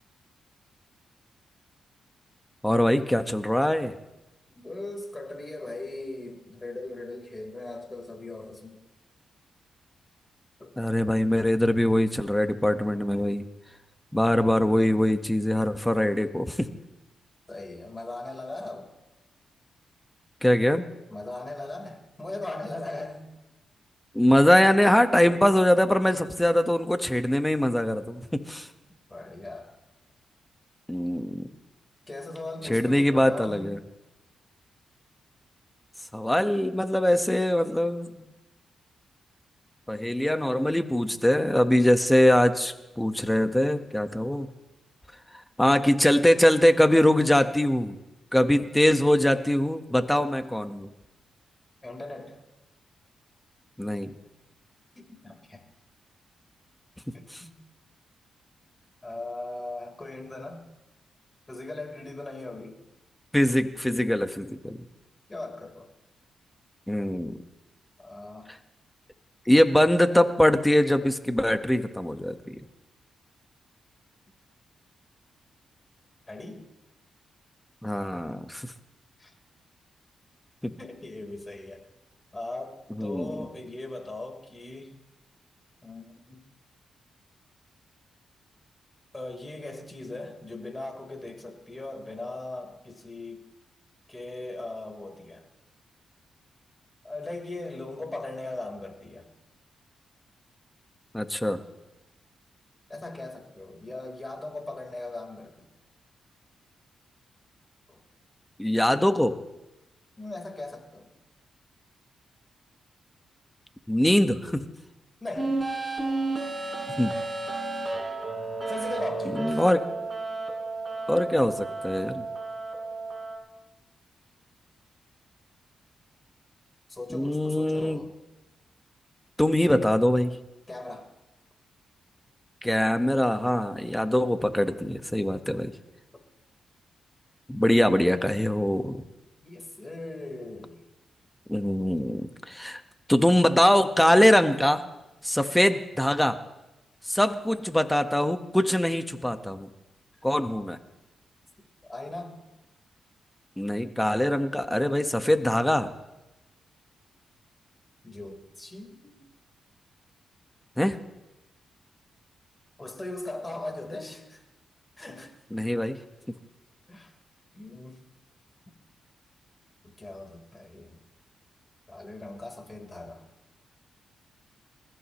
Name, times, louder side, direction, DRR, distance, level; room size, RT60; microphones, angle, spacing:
voice 1, 2.6-3.9 10.8-13.4 14.1-16.7 20.4-20.8 24.1-28.7 30.9-31.4 32.7-33.8 36.1-38.3 39.9-44.5 45.6-48.0 48.3-50.9 53.8-54.1 57.3-57.4 63.3-64.8 66.9-67.4 69.5-72.6 77.8-78.7 80.6-80.7 83.0-83.3 101.1-101.6 108.6-109.3 113.9-114.6 117.0-117.1 119.3-119.9 121.1-122.2 127.1-128.0 129.4-130.4 132.6-135.7 137.5-139.0 141.5-142.8 143.1-144.8 145.2-146.4 147.1-149.7 150.2-150.8 153.6-155.9 160.8-161.0 165.5-166.0, left 1 dB, 10° left, 7 dB, 1.6 m, -23 dB
voice 2, 4.5-8.8 10.6-10.7 17.5-18.9 21.1-23.3 29.1-29.8 32.1-33.8 48.6-48.7 51.8-52.4 55.0-55.6 57.4-57.5 59.0-60.6 61.5-62.8 65.3-65.9 68.0-68.5 76.3-76.6 79.2-79.3 80.6-81.8 82.3-85.0 85.8-86.5 89.1-93.4 94.1-95.5 97.0-99.3 102.9-105.7 107.9-108.0 110.2-111.1 115.2-115.6 118.7-119.6 126.9-128.1 130.7-131.1 139.4-140.8 151.6-152.4 158.0-159.2 162.8-164.4 165.0-165.3 166.9-167.1 167.5-168.0 169.8-171.0 171.9-173.3, left 2 dB, 25° left, 3 dB, 4.5 m, -39 dB
sound 1, 115.3-123.4, right 3 dB, 30° right, 5.8 m, -32 dB
27.0 x 15.0 x 3.3 m, 0.99 s
supercardioid pair, 50°, 0 cm